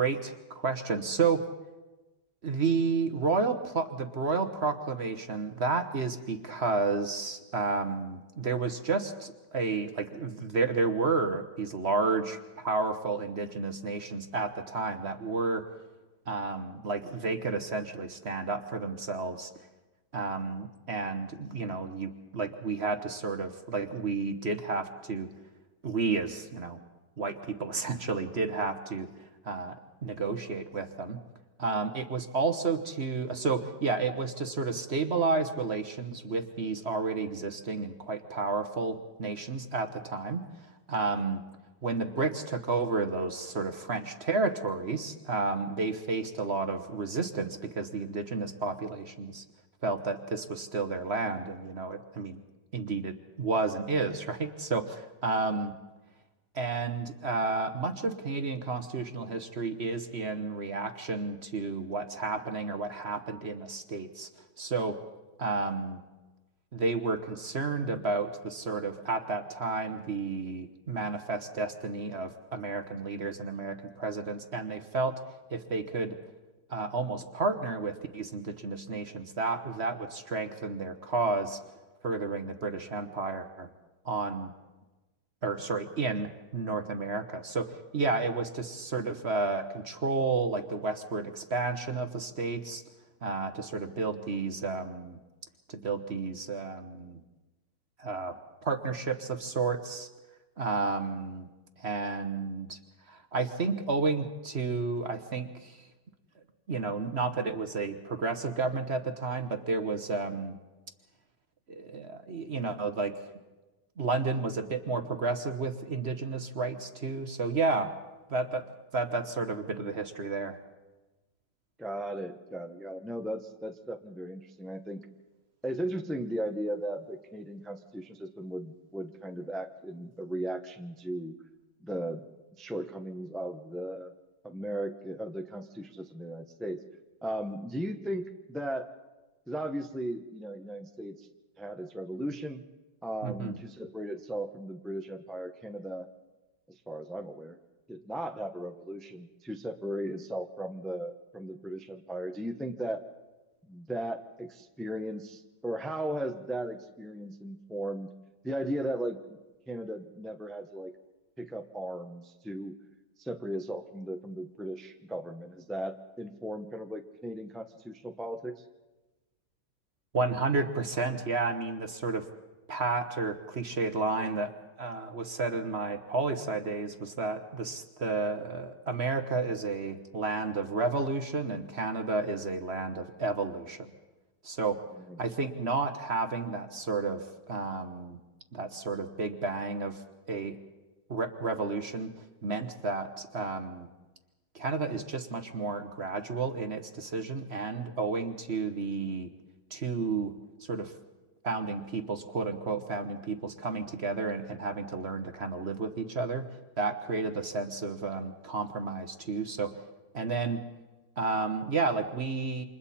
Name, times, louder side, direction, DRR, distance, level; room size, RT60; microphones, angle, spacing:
voice 1, 0.0-1.4 2.4-15.6 16.3-19.5 20.1-25.3 25.8-26.8 27.2-29.1 29.4-29.8 30.0-31.2 31.6-40.5 40.9-41.4 41.8-49.4 49.8-52.4 52.7-55.7 56.5-64.3 64.6-65.0 65.4-66.0 66.7-75.2 75.5-76.2 76.7-81.6 82.0-83.7 84.0-84.5 85.4-92.8 93.2-95.2 95.7-97.2 98.0-98.3 98.6-100.1 100.6-101.5 101.8-102.8 103.1-105.8 106.7-110.6 111.7-113.1 114.0-117.9 118.3-118.6 118.9-120.6 143.2-143.6 170.1-172.2 172.7-174.5 174.8-183.9 184.4-184.8 185.2-188.2 188.5-190.0 190.3-190.6 191.1-192.1 192.4-193.9 194.5-199.3 199.7-200.3 200.6-200.9 201.4-206.4 206.8-209.7 210.1-210.6 211.2-212.7, right 4 dB, 40° right, 8 dB, 1.1 m, -31 dB
voice 2, 121.8-125.0 125.6-131.4 131.8-132.2 132.6-134.1 134.4-136.8 137.2-138.9 139.5-141.3 141.6-142.6 143.0-146.1 146.9-147.6 147.9-153.0 153.7-158.1 158.4-159.4 159.7-160.9 161.4-162.8 163.2-168.6 185.1-185.2, right 1 dB, ahead, 5 dB, 0.4 m, -37 dB
29.0 x 26.5 x 4.3 m, 1.1 s
omnidirectional pair, 2.2 m